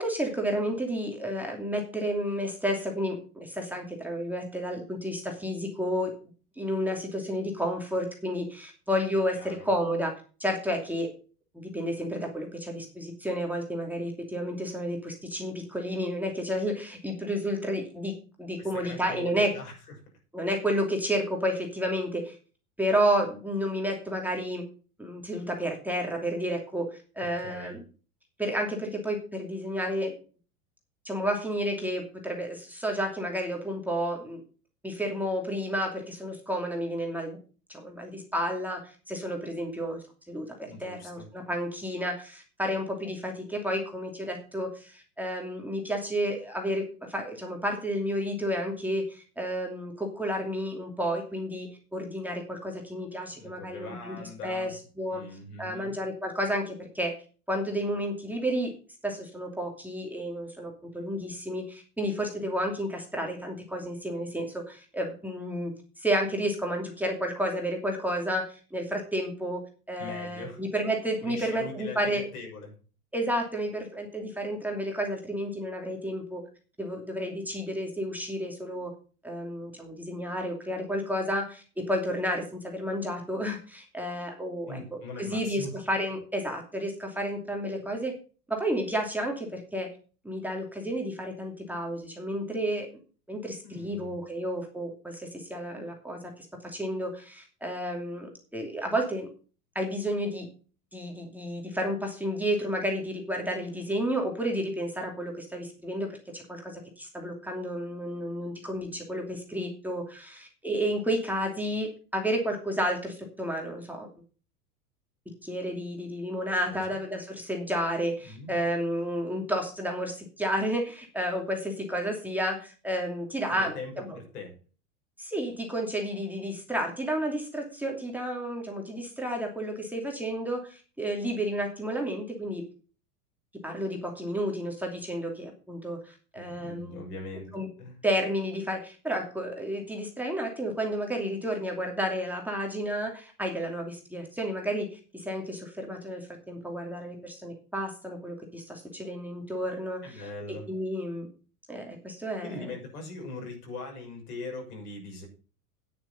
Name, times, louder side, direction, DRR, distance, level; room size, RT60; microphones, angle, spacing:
voice 1, 0.0-6.1 6.6-10.1 10.4-11.1 11.5-19.5 20.3-22.3 22.8-24.7 25.0-27.8 28.4-30.2 31.0-34.4 34.8-37.4 37.7-55.2 55.6-57.1 57.5-58.7 59.0-65.7 66.0-72.3 73.1-76.5 76.8-78.9 79.2-88.1 88.5-89.9 90.2-92.9 93.3-99.3 99.7-100.5 100.9-106.1 106.3-114.1 115.4-124.2 125.2-132.6 133.6-137.0 137.5-137.7 138.0-138.8 139.0-151.3 151.7-152.8, equal, 5° right, 1 dB, 2.7 m, -31 dB
voice 2, 9.4-9.7 18.6-19.9 27.4-27.8 40.6-41.3 53.3-54.7 55.1-56.0 70.0-70.6 71.2-72.8 84.7-85.7 93.6-94.2 116.7-116.9 118.2-118.6 123.5-124.6 136.3-138.0 150.0-150.7 152.4-155.3, left 3 dB, 75° left, 1 dB, 6.2 m, -41 dB
9.9 x 8.9 x 5.6 m, 0.37 s
hypercardioid pair, 95°, 46 cm